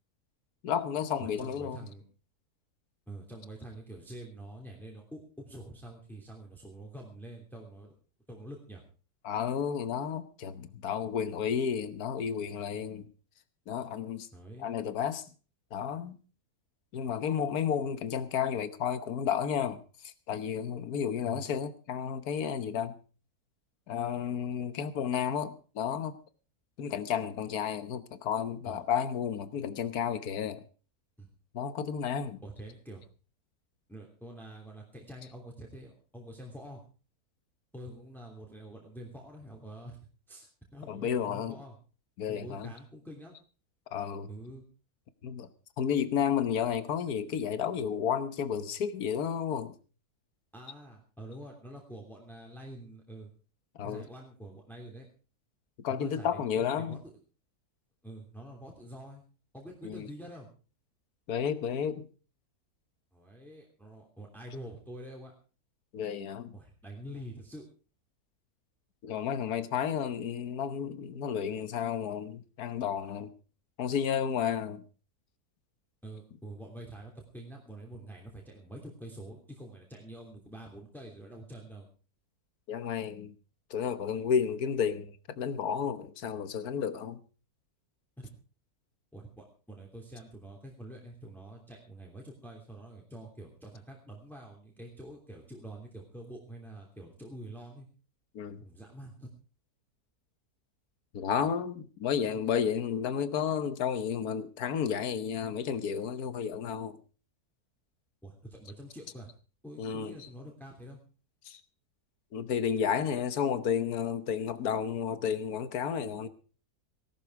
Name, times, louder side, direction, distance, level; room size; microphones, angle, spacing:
voice 1, 0.6-1.9 9.2-13.1 13.7-14.3 14.6-15.2 15.7-16.2 16.9-22.9 23.9-26.2 26.8-30.6 31.5-32.4 40.9-41.6 42.2-42.7 43.9-44.3 45.2-45.5 45.8-49.7 53.8-54.1 55.8-57.0 59.8-60.1 61.3-62.0 65.9-66.6 69.0-73.3 73.8-74.8 82.7-83.3 83.7-87.2 98.3-98.6 101.1-107.0 109.8-110.3 111.4-111.6 112.3-116.3, left 8 dB, 75° left, 1.6 m, -32 dB
voice 2, 1.2-2.0 3.1-7.9 8.3-8.8 14.3-14.7 21.3-21.5 28.6-28.8 31.2-31.3 32.4-33.1 33.9-36.8 37.7-40.0 40.3-41.8 42.3-43.4 44.3-44.6 50.5-53.3 53.8-55.1 55.9-57.0 58.0-59.2 59.5-60.5 63.1-65.3 66.5-67.7 76.0-81.9 88.2-88.3 89.1-97.9 98.6-99.3 102.2-102.4 108.2-109.3 109.6-111.0, right 1 dB, ahead, 3.0 m, -46 dB
17.5 x 12.5 x 4.7 m
omnidirectional pair, 1.6 m